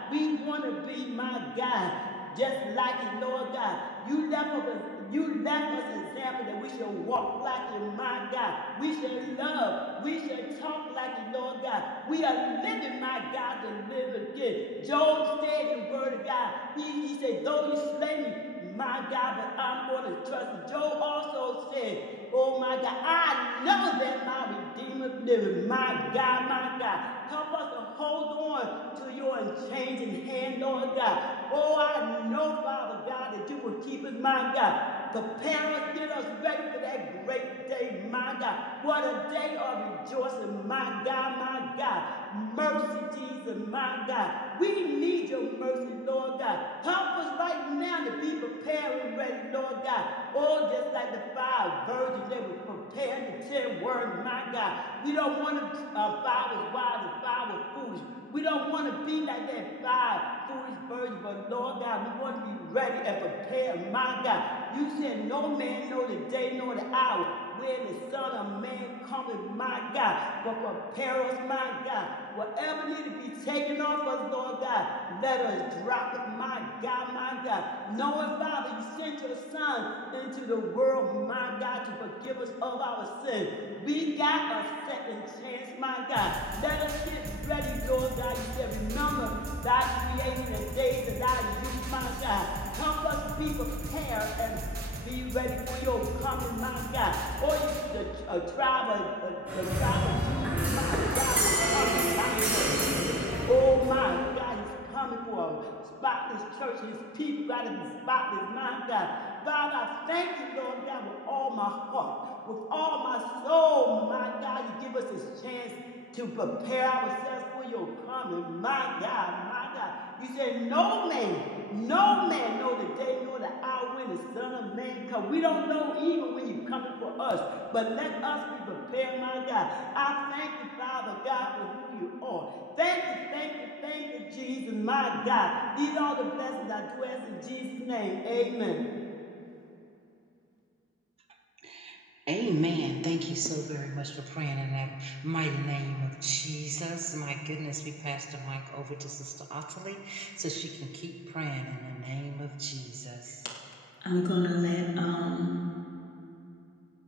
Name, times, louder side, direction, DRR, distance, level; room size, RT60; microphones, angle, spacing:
voice 1, 0.1-1.9 2.3-18.3 18.6-22.0 22.3-27.0 27.3-28.7 29.0-31.2 31.5-34.7 35.1-42.0 42.3-50.0 50.3-54.7 55.0-55.7 55.9-58.0 58.3-60.2 60.5-64.4 64.7-67.3 67.5-70.2 70.4-72.1 72.3-79.8 80.1-83.5 83.8-89.3 89.6-92.5 92.7-94.6 95.0-97.1 97.4-103.1 103.5-105.7 106.0-109.1 109.4-112.1 112.5-115.7 116.1-119.9 120.2-121.4 121.7-132.4 132.8-138.8, left 1 dB, 20° left, 1 dB, 1.2 m, -31 dB
sound 1, 86.2-97.9, right 1 dB, 55° right, 1.3 m, -38 dB
sound 2, 99.5-104.4, equal, 10° right, 3.5 m, -29 dB
voice 2, 141.6-142.0 142.3-153.4, right 2 dB, 30° right, 4 dB, 0.6 m, -34 dB
voice 3, 154.0-155.7, left 1 dB, 45° left, -2 dB, 1.8 m, -29 dB
17.0 x 14.5 x 3.0 m, 2.8 s
head